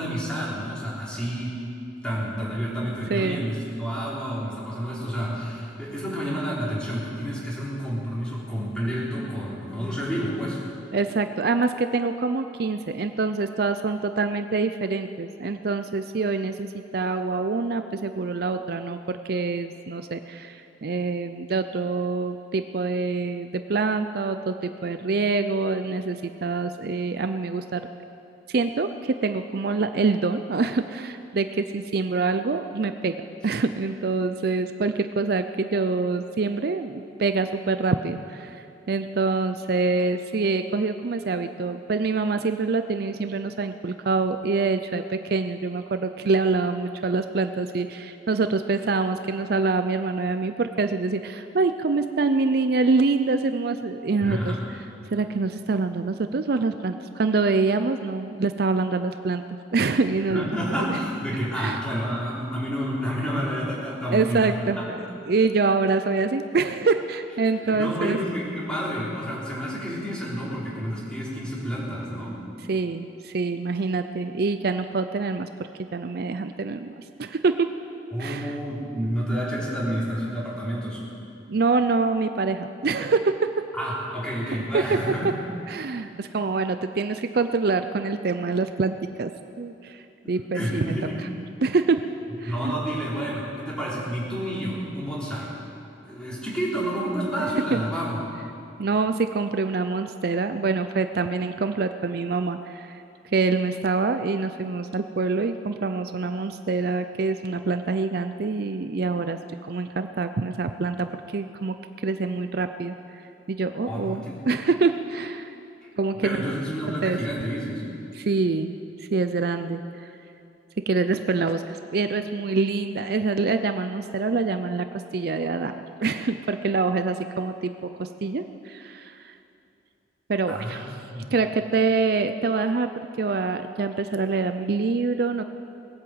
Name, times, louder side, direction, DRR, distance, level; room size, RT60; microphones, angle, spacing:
voice 1, 0.0-1.6 2.0-10.6 54.2-54.6 60.3-64.5 67.6-72.4 78.1-81.0 83.7-85.3 86.0-86.1 90.2-91.2 92.3-95.5 96.0-98.2 113.8-114.4 116.2-117.8 130.5-131.3, equal, 5° left, -6 dB, 3.5 m, -29 dB
voice 2, 3.1-3.4 10.9-27.9 28.5-33.2 33.4-54.5 55.1-59.4 59.7-60.4 60.8-61.0 61.6-61.8 64.1-68.2 72.7-75.5 75.9-77.7 78.2-78.6 81.5-83.5 84.7-85.0 85.7-89.3 89.6-90.9 91.6-92.0 92.4-92.7 97.7-97.8 98.8-103.0 103.3-113.0 113.5-115.5 116.0-116.5 117.0-117.2 118.1-118.8 119.1-120.1 120.9-124.9 125.1-125.7 126.0-129.3 130.3-130.9 131.3-132.9 133.2-135.4, right 4 dB, 60° right, 9 dB, 0.5 m, -25 dB
19.5 x 8.6 x 7.9 m, 2.6 s
head